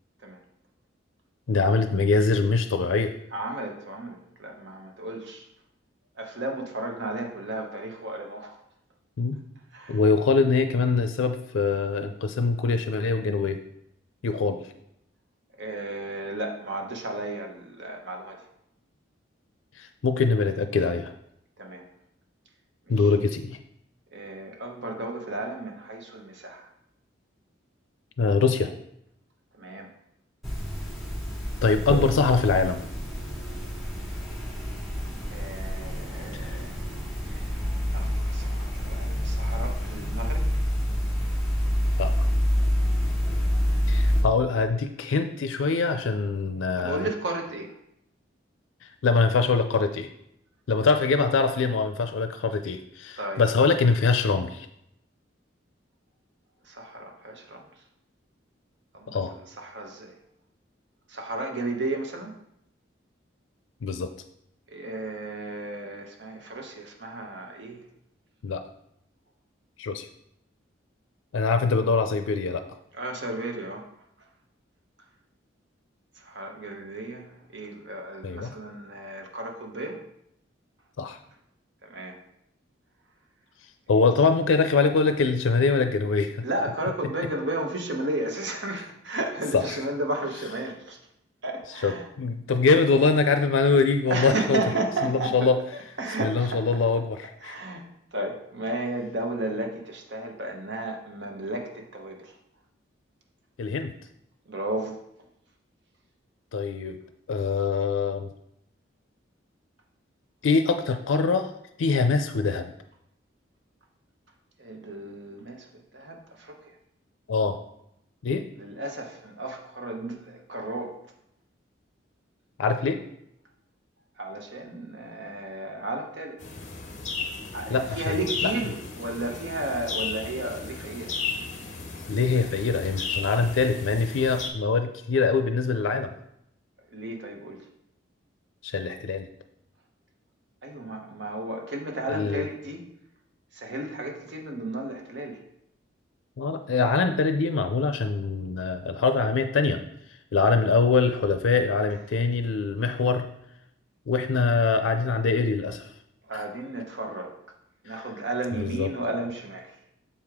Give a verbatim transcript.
تمام. دي عملت مجازر مش طبيعية. عملت وعملت، لا ما, ما تقولش. افلام واتفرجنا عليها كلها وتاريخ وقريناها. مم. ويقال إن هي كمان السبب في انقسام كوريا الشمالية والجنوبية. يقال. آه لا، ما عدش عليا المعلومات دي. ممكن نبقى نتأكد عليها. تمام. مش دورك يا سيدي. آه اكبر دولة في العالم من حيث المساحة. آه، روسيا. تمام. طيب أكبر صحراء في العالم. آه اكبر صحراء في العالم، الصحراء في المغرب. لا. هقول هديك هنت شوية عشان طب قول لي في آه، قارة ايه؟ لا ما ينفعش أقول لك قارة إيه. لما تعرف الإجابة هتعرف ليه ما ينفعش أقول لك قارة إيه. طيب. بس هقول لك إن ما فيهاش رمل. صحراء مفيهاش رمل. امال تبقى أه. صحراء ازاي؟ صحراء جليدية مثلا. بالظبط. آه اسمها إيه؟ في روسيا اسمها ايه؟ لا مش روسيا. أنا عارف أنت بتدور على سيبيريا، لا. اه سيبيريا اه. صحراء جليدية ايه ال- ال- أيوه. مثلا آه، القارة القطبية. صح. تمام. هو طبعا ممكن اركب عليك واقول لك الشماليه ولا الجنوبيه. لا القارة القطبية جنوبية ومفيش شمالية أساسا. صح. الشمال ده بحر الشمال. شاطر. طب جامد والله انك عارف المعلومه دي، والله شاطر، بسم الله ما شاء الله. بسم الله ما شاء الله، الله اكبر. طيب، ما هي الدولة التي تشتهر بأنها مملكة التوابل؟ الهند. برافو. طيب آه... ايه اكتر قاره فيها ماس وذهب؟ الماس والذهب أفريقيا. اه. ليه؟ للأسف من أفقر القارات. عارف ليه؟ علشان آه، عالم تالت. لا فيها ليه عشان كتير لا. ولا فيها ولا هي ليه فقيرة؟ ليه هي فقيره؟ هي مش عشان عالم ثالث مع ان فيها موارد كتيره قوي بالنسبه للعالم. ليه طيب قولي. عشان الاحتلال. أيوة، ما, ما هو كلمة عالم ال... تالت دي سهلت حاجات كتير من ضمنها الاحتلال. آه، العالم الثالث دي معمولة عشان آه، الحرب العالمية الثانية. العالم الأول الحلفاء، العالم الثاني المحور، وإحنا قاعدين على دائري للأسف. قاعدين نتفرج، ناخد قلم يمين بالظبط. وقلم شمال.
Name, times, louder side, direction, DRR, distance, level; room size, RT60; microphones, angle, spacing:
voice 1, 1.5-3.1 9.2-9.4 9.9-13.6 14.2-14.7 19.8-21.1 22.9-23.6 28.2-28.7 31.6-32.8 36.3-36.6 42.0-42.3 43.9-47.0 48.8-50.1 50.7-54.7 59.1-59.3 63.8-64.1 68.4-68.6 69.8-70.1 71.3-72.7 78.2-78.5 81.0-81.2 83.9-86.5 89.5-89.8 91.8-94.6 95.0-95.6 96.2-97.6 103.6-103.9 106.5-107.0 107.3-108.3 110.4-111.5 111.8-112.7 117.3-117.6 118.2-118.4 122.6-123.0 127.7-128.1 128.4-128.5 132.1-136.1 138.6-139.3 142.1-142.5 146.4-149.8 150.3-153.3 154.1-155.9 158.5-158.9, left 4 dB, 85° left, 8 dB, 0.4 m, -23 dB
voice 2, 3.3-5.5 6.2-8.6 9.7-10.0 15.6-18.5 21.6-21.8 22.9-23.0 24.1-26.7 29.5-29.9 35.3-36.8 37.2-40.4 46.8-47.7 53.2-53.7 56.6-57.7 58.9-59.2 59.6-60.2 61.1-62.3 64.7-67.8 72.9-73.9 76.2-80.0 81.8-82.2 86.4-91.0 91.4-92.1 94.1-95.5 96.0-96.8 97.4-102.3 104.5-105.0 114.6-115.7 115.9-116.8 118.6-120.9 124.2-126.4 127.5-131.1 136.9-137.6 140.6-142.8 143.5-145.4 156.2-157.3 157.8-159.8, right 2 dB, 65° right, 3 dB, 1.0 m, -33 dB
sound 1, 30.4-44.2, equal, ahead, 2.0 m, -27 dB
sound 2, 126.4-134.5, left 4 dB, 40° left, 0.8 m, -34 dB
7.1 x 4.9 x 3.6 m, 0.77 s
head